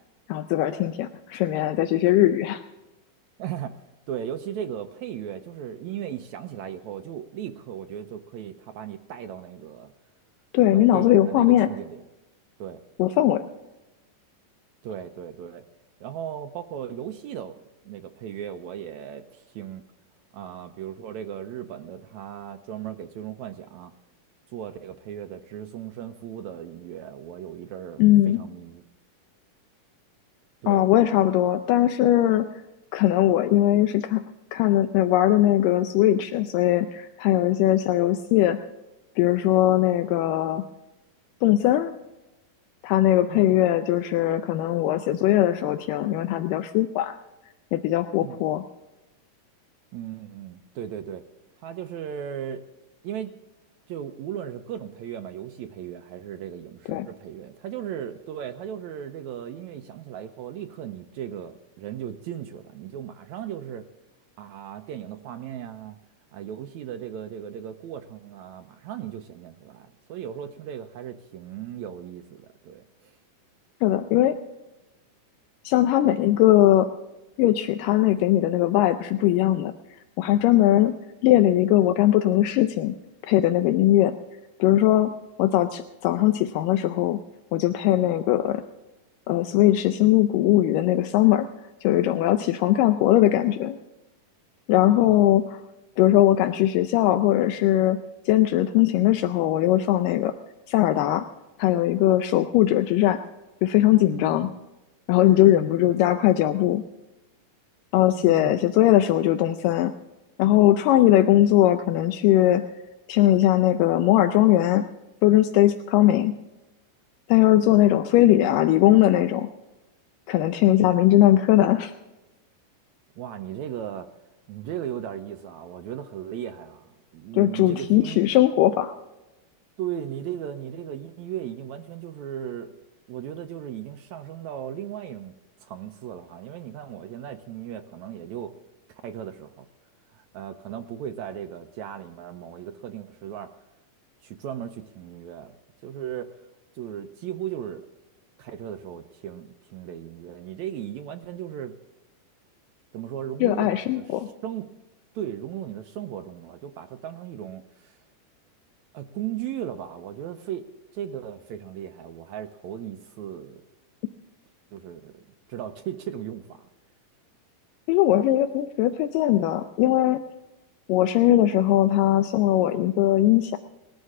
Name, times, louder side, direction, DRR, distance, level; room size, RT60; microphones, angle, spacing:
voice 1, 0.3-2.6 10.5-11.7 13.0-13.4 28.0-28.4 30.7-32.5 32.9-34.2 34.5-38.6 39.2-40.6 41.4-42.0 42.8-47.2 47.7-48.6 56.9-57.1 73.8-74.4 75.6-76.9 77.4-79.7 80.2-81.0 81.2-83.0 83.3-84.2 84.6-85.1 85.4-87.2 87.5-88.6 89.3-91.5 91.8-93.8 94.7-95.6 96.0-100.3 100.7-101.3 101.6-103.2 103.6-104.5 105.1-106.8 107.9-109.9 110.4-112.7 113.1-114.9 115.2-116.4 117.3-119.5 120.3-121.9 127.3-128.9 153.4-154.3 167.9-170.2 170.9-173.6, left 13 dB, 85° left, 8 dB, 2.2 m, -20 dB
voice 2, 3.4-3.8 4.1-9.9 10.7-12.0 12.6-12.8 14.8-15.7 16.0-17.6 17.9-19.8 20.3-23.9 24.5-28.8 30.6-30.9 43.3-43.6 48.2-48.4 49.9-51.3 51.6-52.6 53.0-53.3 53.9-63.9 64.4-66.0 66.3-73.2 94.8-95.3 104.1-104.5 105.2-105.8 108.1-108.6 123.2-124.1 124.5-128.3 129.8-132.7 133.1-135.3 135.6-138.6 139.0-139.7 140.1-143.5 144.2-145.6 145.8-146.3 146.7-147.9 148.4-151.8 152.9-154.7 155.2-158.0 158.9-160.7 160.9-163.6 164.7-166.7, right 10 dB, 80° right, 7 dB, 1.7 m, -36 dB
20.0 x 13.0 x 3.6 m, 1.0 s
omnidirectional pair, 3.9 m